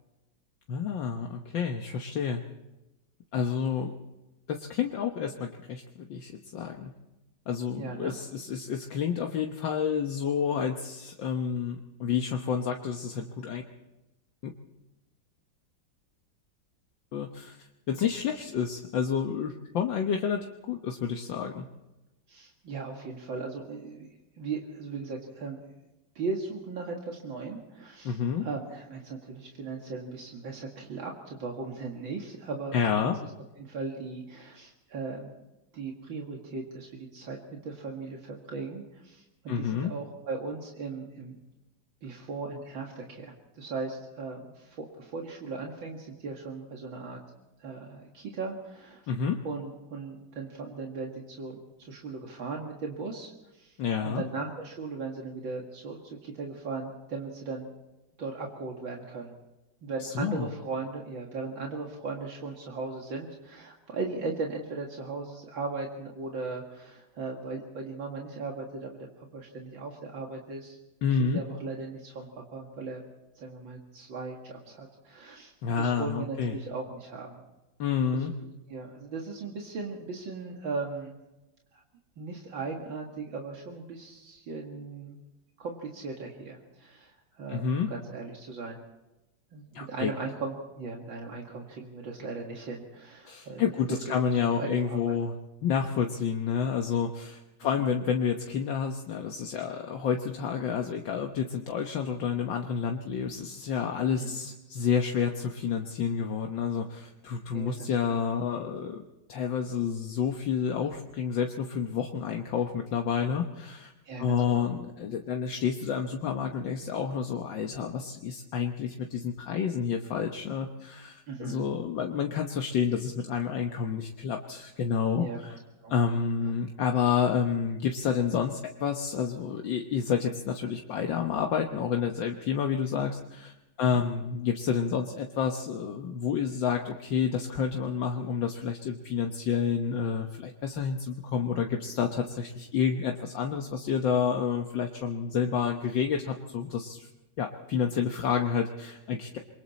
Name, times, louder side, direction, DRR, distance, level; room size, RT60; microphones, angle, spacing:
voice 1, 0.7-2.4 3.3-3.9 4.5-6.9 7.5-13.6 17.1-20.4 20.7-21.7 28.0-28.5 32.7-33.2 39.5-39.9 49.1-49.4 53.8-54.2 60.0-60.5 71.0-71.4 75.6-76.6 77.8-78.3 87.5-87.9 89.7-90.1 93.3-95.3 95.6-109.0 109.3-113.9 114.2-125.6 125.9-147.1 147.4-149.4, left 7 dB, 70° left, 3 dB, 1.9 m, -29 dB
voice 2, 7.7-8.2 22.3-24.1 24.4-25.6 26.2-32.8 33.0-33.3 33.6-35.3 35.7-41.4 42.0-47.2 47.6-49.0 49.4-53.8 54.0-57.7 58.2-59.3 59.8-70.8 71.2-73.0 73.4-77.4 78.1-81.2 81.7-81.8 82.2-85.2 85.6-88.8 89.5-93.6 93.9-95.2 97.7-97.9 104.2-104.3 107.5-108.2 114.0-114.7 121.3-121.6 125.2-125.9 133.8-134.0, right 4 dB, 75° right, 0 dB, 2.7 m, -38 dB
27.5 x 23.5 x 4.3 m, 0.99 s
omnidirectional pair, 2.1 m